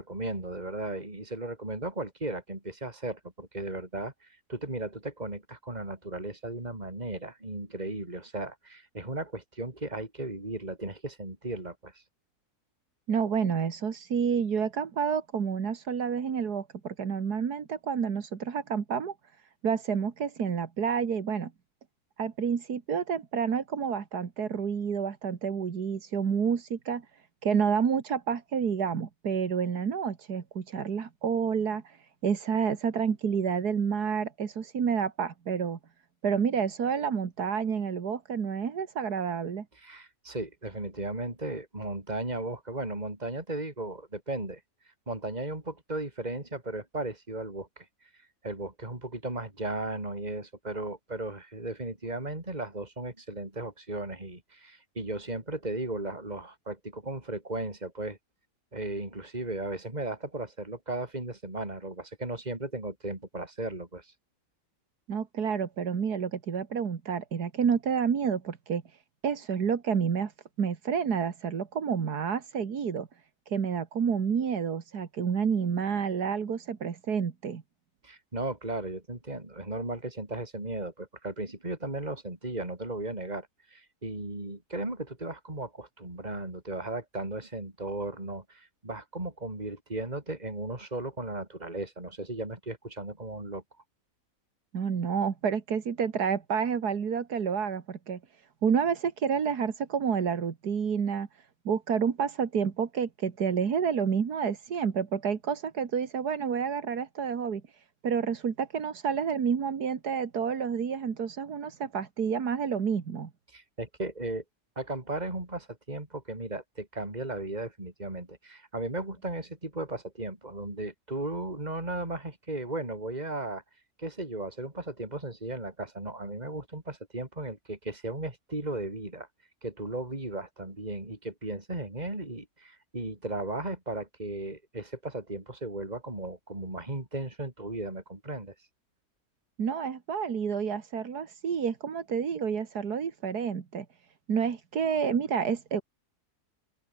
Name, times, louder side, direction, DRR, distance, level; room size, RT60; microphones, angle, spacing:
voice 1, 0.0-12.0 39.8-44.6 45.1-47.9 48.4-58.2 58.7-64.1 78.0-93.6 113.5-114.4 114.8-123.6 124.0-129.3 129.6-138.5, right 2 dB, 25° right, 4.7 m, -36 dB
voice 2, 13.1-19.1 19.6-21.5 22.2-27.0 27.4-32.0 32.2-35.8 36.2-39.6 65.1-68.8 69.2-70.3 70.6-73.1 73.5-77.6 94.7-98.2 98.6-101.3 101.7-107.6 108.0-113.3 139.6-143.9 144.3-145.8, right 7 dB, 90° right, 2.3 m, -29 dB
open air
omnidirectional pair, 1.7 m